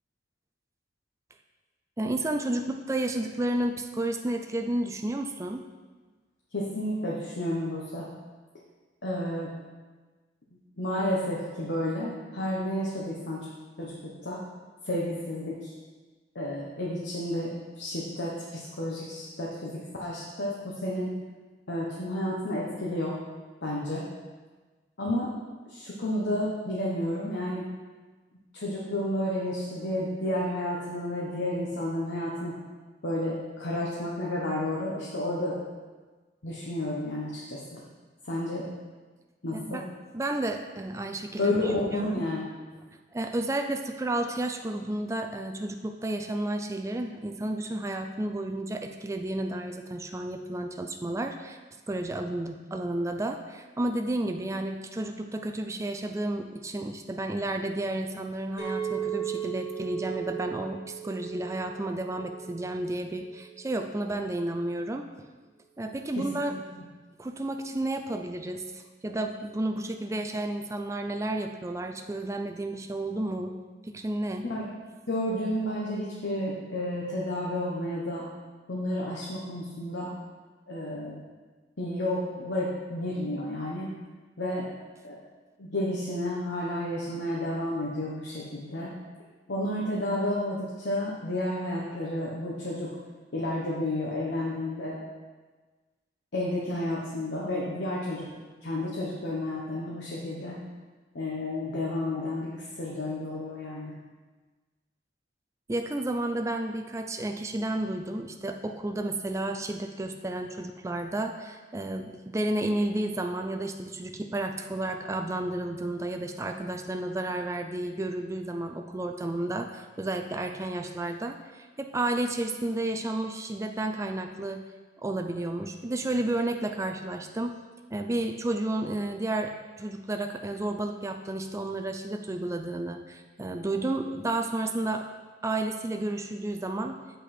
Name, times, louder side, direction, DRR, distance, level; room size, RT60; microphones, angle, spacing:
voice 1, 2.0-5.7 39.5-39.8 40.1-41.5 41.9-42.3 43.1-51.6 51.9-65.1 65.8-66.5 67.2-73.5 73.8-74.4 105.7-124.6 125.0-127.6 127.9-135.1 135.4-137.0, right 1 dB, 15° right, 4 dB, 0.4 m, -31 dB
voice 2, 6.5-8.1 9.0-9.5 10.8-13.5 13.8-14.4 14.8-15.7 16.3-21.1 21.7-23.2 23.6-24.1 25.0-25.3 25.7-27.6 28.5-32.5 33.0-35.6 36.4-37.8 38.2-38.6 39.4-39.8 41.4-42.5 66.2-66.8 74.4-74.6 75.1-78.3 78.7-80.1 80.7-81.2 81.8-83.9 84.4-84.7 85.0-85.2 85.6-88.9 89.5-92.9 93.3-95.0 96.3-98.3 98.6-100.6 101.1-103.9, left 1 dB, 80° left, -5 dB, 1.1 m, -31 dB
Chink clink, 58.6-62.9 63.4-63.8, right 10 dB, 40° left, 1.9 m, -36 dB
7.8 x 5.5 x 4.3 m, 1.3 s
head